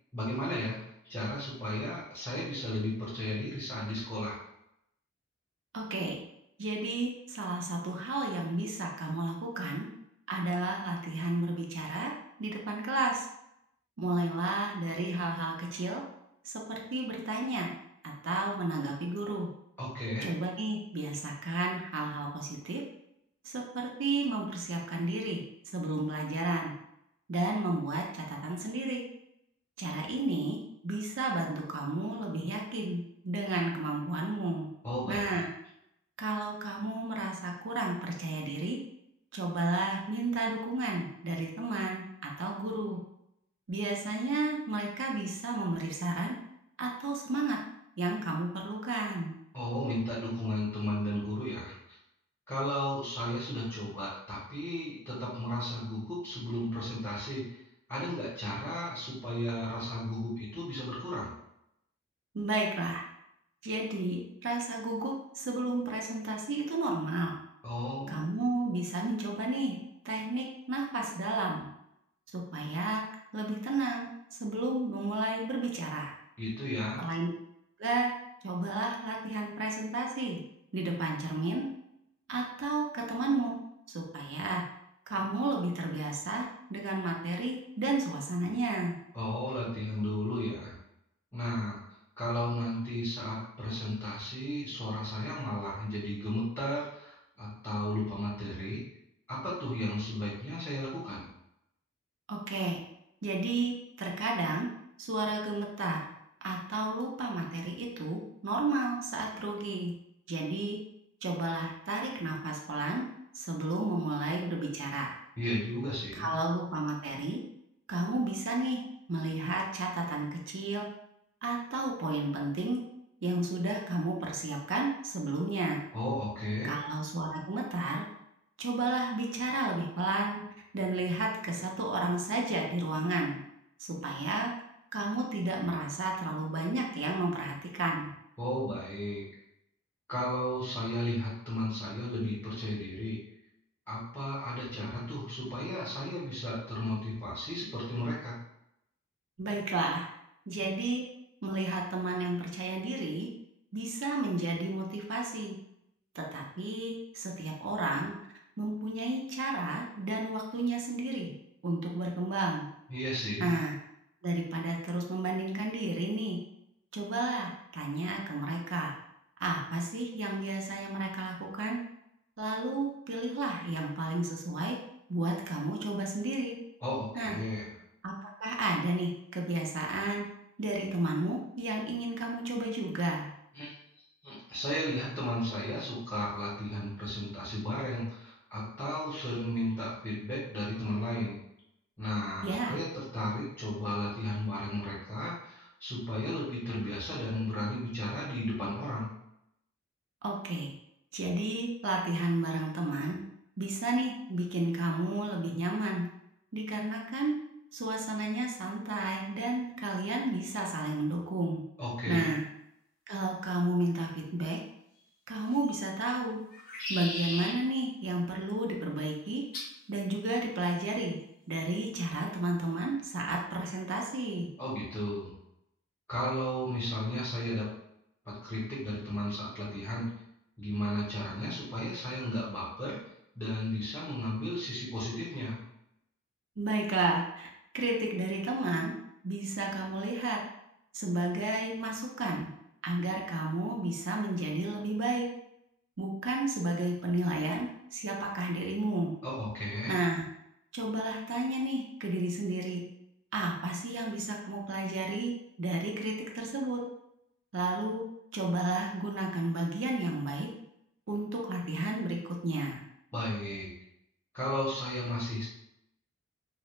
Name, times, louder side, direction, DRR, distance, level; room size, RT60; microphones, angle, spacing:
voice 1, 0.1-0.8 1.1-4.4 19.8-20.3 34.8-35.5 49.5-52.0 52.5-57.6 57.9-61.3 67.6-68.2 76.4-77.0 89.1-90.8 91.3-91.8 92.2-98.8 99.3-101.3 115.4-116.3 125.9-126.7 138.4-139.3 140.1-143.2 143.9-148.4 162.9-163.5 176.8-177.7 183.5-183.7 184.2-191.4 192.0-199.1 211.8-212.3 224.6-225.3 226.1-227.7 228.4-230.0 230.6-233.0 233.3-235.6 249.2-249.9 263.1-263.7 264.3-265.5, left 1 dB, 10° left, -8 dB, 0.8 m, -34 dB
voice 2, 5.7-6.2 6.6-9.9 10.3-12.1 12.4-13.3 14.0-16.0 16.4-16.5 16.9-17.7 18.2-19.5 20.2-22.8 23.4-25.4 25.7-26.7 27.3-29.0 29.8-34.7 35.1-35.5 36.2-38.8 39.3-43.0 43.7-46.3 46.8-47.6 48.0-49.3 62.3-63.0 63.6-67.4 68.1-69.8 70.0-71.7 72.3-73.0 73.3-74.1 74.4-76.1 77.0-77.3 77.8-78.1 78.4-80.4 80.7-81.7 82.3-83.6 83.9-84.6 85.1-89.0 102.3-102.8 103.2-104.7 105.0-106.0 106.4-109.9 110.3-110.8 111.2-113.1 113.3-115.1 116.2-117.4 117.9-118.8 119.1-120.9 121.4-122.8 123.2-125.8 126.6-128.1 128.6-130.4 130.7-133.4 133.8-134.5 134.9-138.1 149.4-150.1 150.5-151.0 151.4-153.3 153.7-155.5 156.1-158.1 158.6-161.3 161.6-162.7 163.4-163.8 164.2-166.4 166.9-168.9 169.4-171.8 172.4-174.8 175.1-176.6 177.1-177.4 178.0-180.3 180.6-183.3 192.4-192.8 200.2-200.7 201.1-203.2 203.6-206.1 206.5-207.3 207.7-211.6 212.1-212.4 213.1-214.6 215.3-216.4 216.9-219.4 219.9-221.2 221.5-224.5 236.6-238.9 239.2-240.4 240.9-242.5 242.8-245.3 246.0-249.2 249.9-250.3 250.7-252.8 253.3-255.3 255.6-256.8 257.5-258.0 258.3-260.5 261.1-262.2 262.4-262.8, right 2 dB, 75° right, 0 dB, 0.5 m, -32 dB
sound 1, 215.5-216.0 216.5-217.5 219.5-219.8 220.7-221.1, left 1 dB, 45° left, 0.5 m, -37 dB
2.4 x 2.0 x 3.0 m, 0.77 s
head